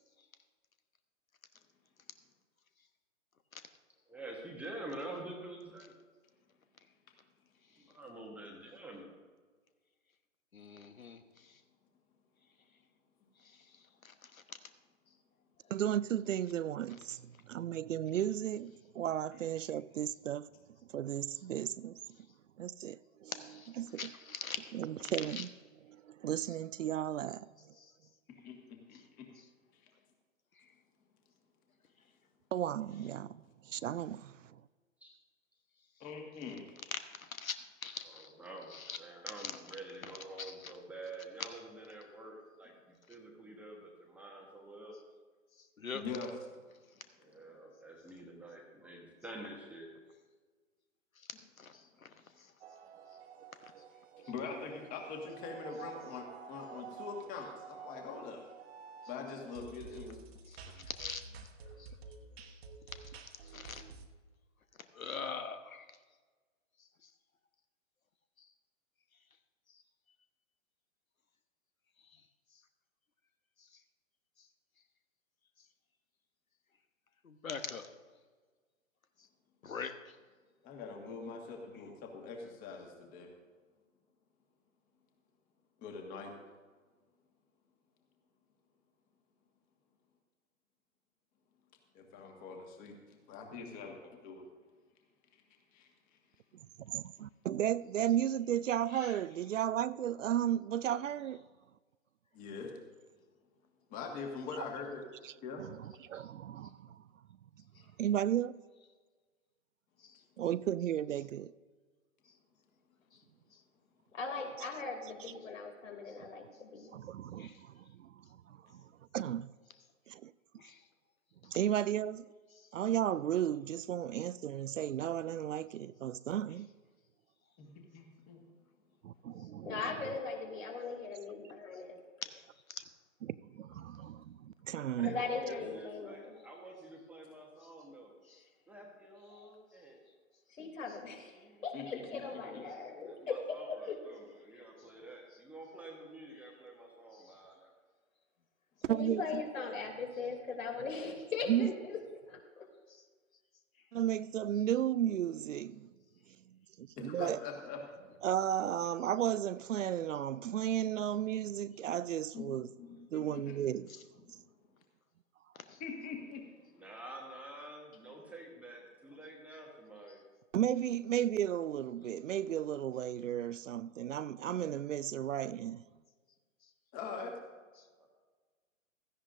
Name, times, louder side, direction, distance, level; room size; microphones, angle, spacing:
voice 1, 4.1-5.9 7.8-9.2 35.0-35.1 38.0-45.0 47.2-49.9 135.0-135.1 135.4-138.2 138.7-140.0 141.3-142.8 143.0-147.7 166.7-170.2 178.0-178.1, right 2 dB, 5° right, 0.9 m, -49 dB
voice 2, 10.5-11.2 14.0-14.6 23.4-23.7 24.0-24.6 25.3-25.4 37.2-37.5 37.8-38.3 38.7-39.0 39.4-39.5 40.4-40.7 45.8-46.0 51.6-51.7 60.5-61.2 61.8-61.9 63.5-63.8 64.9-65.9 77.2-77.9 79.6-79.9 98.9-99.1 106.1-106.2 117.4-117.6 120.6-120.8 132.7-132.8 138.3-138.4 139.3-139.5 147.3-147.4 165.7-165.8, left 5 dB, 85° left, 1.1 m, -43 dB
voice 3, 15.7-20.5 20.9-22.0 22.6-23.3 23.8-24.1 24.7-25.5 25.9-27.5 32.5-34.6 96.5-101.4 105.2-107.1 108.0-108.6 110.4-111.5 116.2-116.3 116.9-118.2 118.5-118.9 119.1-119.5 120.1-120.3 121.4-122.3 122.7-126.7 129.0-130.2 133.2-135.2 148.8-149.4 151.5-151.7 153.9-155.9 156.5-157.4 158.2-162.7 163.1-163.9 170.5-175.9, right 11 dB, 65° right, 0.5 m, -34 dB
voice 4, 28.4-29.3 36.0-36.7 45.9-46.3 54.3-58.4 59.1-60.2 80.6-83.3 85.8-86.3 91.9-93.0 93.3-94.5 95.7-95.9 102.3-102.7 103.9-105.0 105.4-105.6 127.6-127.7 127.9-128.4 141.7-142.4 157.0-157.8 162.3-162.5 162.8-163.6 164.2-164.3 165.8-166.5 169.1-169.2 176.9-177.3, left 5 dB, 20° left, 1.6 m, -43 dB
sound 1, 52.6-64.1, right 5 dB, 50° right, 1.2 m, -51 dB
voice 5, 114.1-116.9 129.6-131.9 135.0-136.3 140.5-141.4 141.6-143.6 143.9-144.0 144.5-144.6 148.9-152.0 152.3-152.6, left 4 dB, 70° left, 2.8 m, -39 dB
16.5 x 13.5 x 2.6 m
hypercardioid pair, 135°, 40 cm